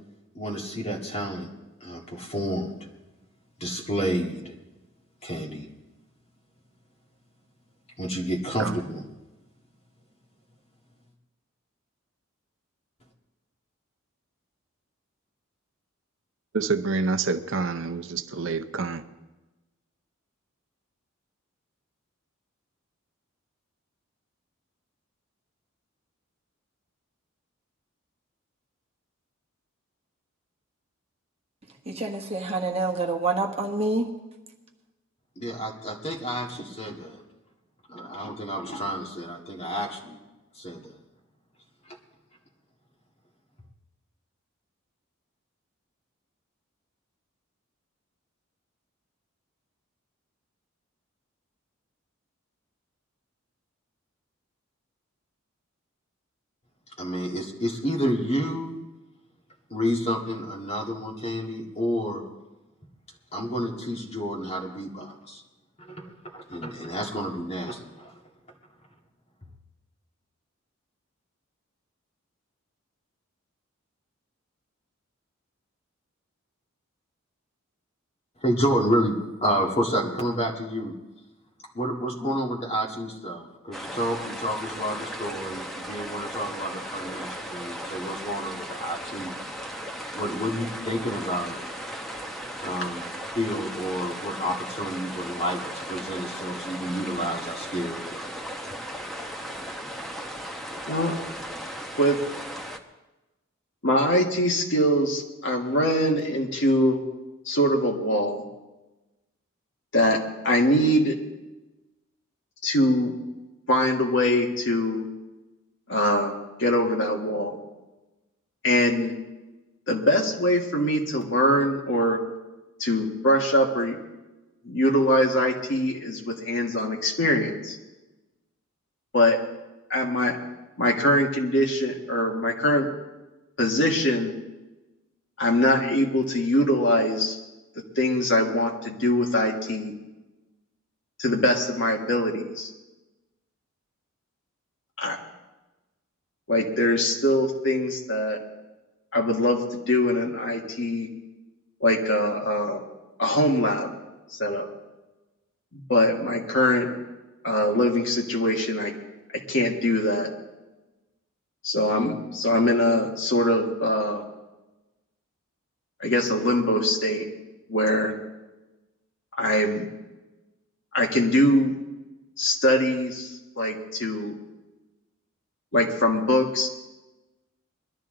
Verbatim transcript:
want to see that talent uh, performed, displayed, Candy. Once you get comfortable. Disagreeing, I said con. It was just a late con. You trying to say Hananel got a one-up on me? Yeah, I, I think I actually said that. I don't think I was trying to say it. I think I actually said that. I mean, it's it's either you read something, another one, Candy, or I'm going to teach Jordan how to beatbox. And, and that's going to be nasty. Hey, Jordan, really, uh, for a second, coming back to you, what, what's going on with the I T stuff? Because you talk, you talk about the story, you didn't want to talk about the financial thing, say what's going on with the I T. What, what are you thinking about it? Um, field or what opportunities would like to present itself so you can utilize that skill? Um, with my I T skills, I ran into sort of a wall that I need to find a way to uh, get over that wall. And the best way for me to learn or to brush up or utilize I T is with hands-on experience. But at my my current condition or my current position, I'm not able to utilize the things I want to do with I T to the best of my abilities. I, like there's still things that I would love to do in an I T, like a, a, a home lab setup. But my current uh, living situation, I, I can't do that. So I'm so I'm in a sort of uh, I guess a limbo state where I'm I can do studies like to like from books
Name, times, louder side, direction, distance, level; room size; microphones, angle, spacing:
voice 1, 0.3-1.5 1.8-2.8 3.6-4.5 5.2-5.7 8.0-9.0 35.4-37.2 37.9-40.2 40.6-41.0 57.0-58.8 59.7-62.2 63.3-65.4 65.9-68.1 78.4-80.9 81.7-89.4 90.1-91.6 92.6-93.0 93.4-98.0, equal, 30° left, 2.0 m, -30 dB
voice 2, 16.5-19.0, right 4 dB, 65° right, 0.6 m, -27 dB
voice 3, 31.9-34.1, right 3 dB, 30° right, 1.3 m, -27 dB
sound 1, 83.7-102.8, equal, ahead, 0.8 m, -36 dB
voice 4, 103.8-107.0 107.4-108.4 109.9-110.2 110.4-111.1 112.6-113.1 113.7-115.0 115.9-116.3 116.6-117.5 118.6-119.2 119.9-122.2 122.8-124.0 124.6-127.8 129.1-129.4 129.9-130.4 130.8-132.9 133.6-134.3 135.4-137.4 137.9-139.9 141.2-142.7 145.0-145.2 146.5-148.4 149.1-151.1 151.8-152.8 153.2-153.9 154.3-154.7 155.9-156.9 157.4-158.9 159.5-160.3 161.6-164.2 166.0-167.2 167.7-168.1 169.4-169.9 170.9-171.8 172.4-174.3 175.7-176.7, left 1 dB, 55° left, 1.7 m, -23 dB
21.0 x 12.0 x 3.8 m
head